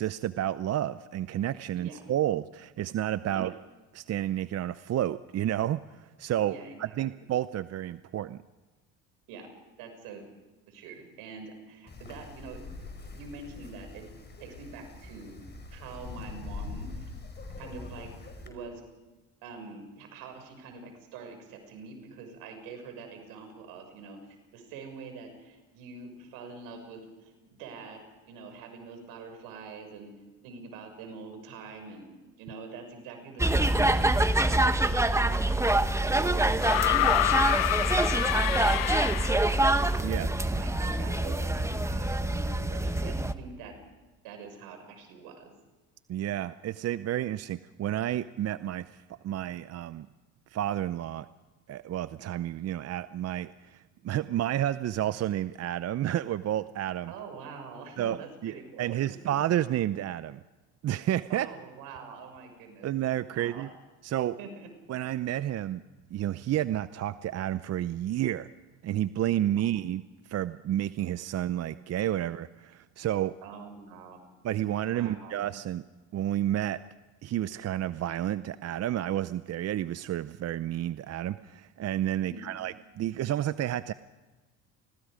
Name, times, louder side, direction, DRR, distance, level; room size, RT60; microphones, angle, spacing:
voice 1, 0.0-3.5 3.9-8.4 40.0-40.3 46.1-50.1 50.5-51.3 51.7-57.1 58.0-60.4 60.8-61.5 62.8-63.7 64.0-64.4 64.9-65.8 66.1-68.5 68.8-70.0 70.3-73.3 74.4-75.8 76.1-76.8 77.2-83.9, right 12 dB, 45° right, 14 dB, 0.7 m, -30 dB
voice 2, 6.4-7.2 9.3-9.5 9.8-10.3 10.7-14.0 14.4-15.3 15.7-17.1 17.6-18.1 18.4-18.8 19.4-30.1 30.4-32.1 32.4-34.0 34.5-34.7 35.1-35.5 36.0-37.1 37.7-43.7 44.2-45.5 57.1-59.2 61.3-62.9 63.3-63.7 64.4-64.7 69.6-69.7 73.4-74.2 74.9-75.4 82.2-82.5, right 4 dB, 75° right, 5 dB, 6.4 m, -45 dB
Wind, 11.9-18.5, left 3 dB, 30° left, 5.5 m, -43 dB
sound 1, 33.4-43.3, right 2 dB, 10° right, 1.3 m, -25 dB
sound 2, 36.6-39.7 40.9-41.0, left 18 dB, 70° left, 0.8 m, -27 dB
29.0 x 20.5 x 5.1 m, 1.2 s
supercardioid pair, 80°, 35 cm